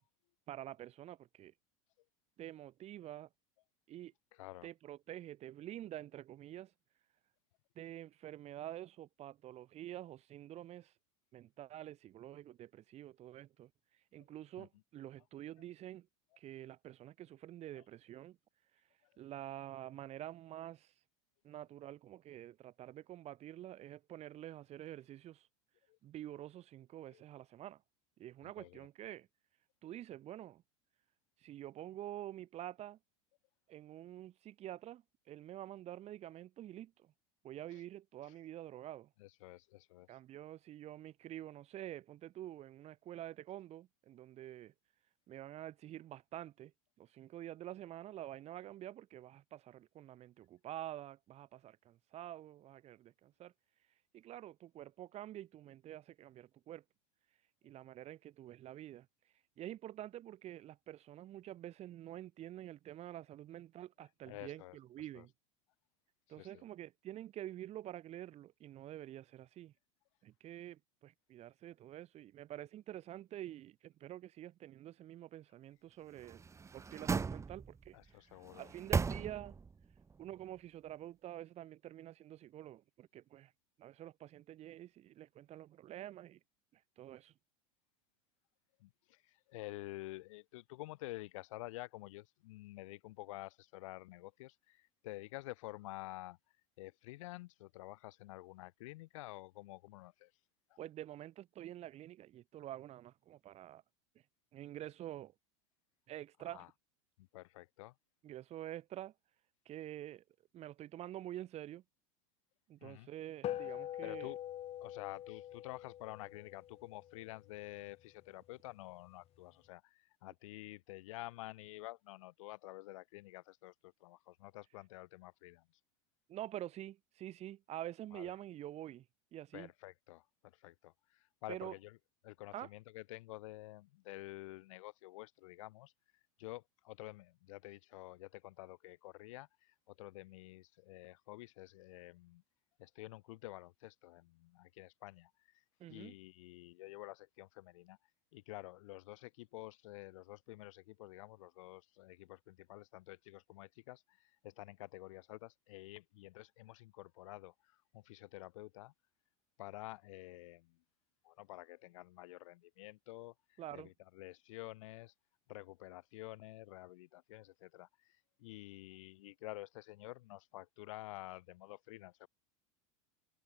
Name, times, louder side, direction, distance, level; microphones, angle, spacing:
voice 1, 0.5-1.5 2.4-3.3 3.9-4.1 4.6-6.7 7.8-10.9 11.3-13.7 14.1-16.1 16.4-18.4 19.2-20.9 21.4-25.5 26.0-27.8 28.2-29.3 29.8-30.6 31.4-33.0 33.7-37.1 37.4-39.1 40.1-44.7 45.3-46.7 47.0-53.5 54.1-56.8 57.6-59.1 59.6-65.3 66.3-69.7 70.2-76.4 76.7-78.0 78.5-79.6 80.2-83.5 83.8-86.4 86.7-87.3 100.8-103.8 104.5-105.3 106.1-106.7 108.2-109.1 109.7-110.2 110.5-111.8 112.7-114.3 126.3-129.1 129.3-129.7 131.5-131.7 132.5-132.7 145.8-146.2 163.6-163.9, right 13 dB, 40° right, 7.4 m, -48 dB
voice 2, 28.6-28.9 37.7-37.8 39.2-40.1 64.3-64.8 65.1-65.2 66.3-66.6 77.9-78.7 88.8-96.4 96.8-100.3 106.5-106.7 107.2-107.9 112.8-113.1 114.0-114.4 114.8-125.6 128.1-128.3 129.5-132.0 132.2-135.9 136.4-142.4 142.8-145.3 145.9-148.0 148.3-158.9 159.6-160.8 161.2-163.3 163.7-165.1 165.5-167.9 168.4-172.3, left 19 dB, 75° left, 6.0 m, -50 dB
sound 1, 76.2-77.9 78.4-79.7 80.1-80.2, right 5 dB, 15° right, 2.4 m, -37 dB
sound 2, 113.4-118.1, left 12 dB, 40° left, 6.1 m, -44 dB
supercardioid pair, 120°, 17 cm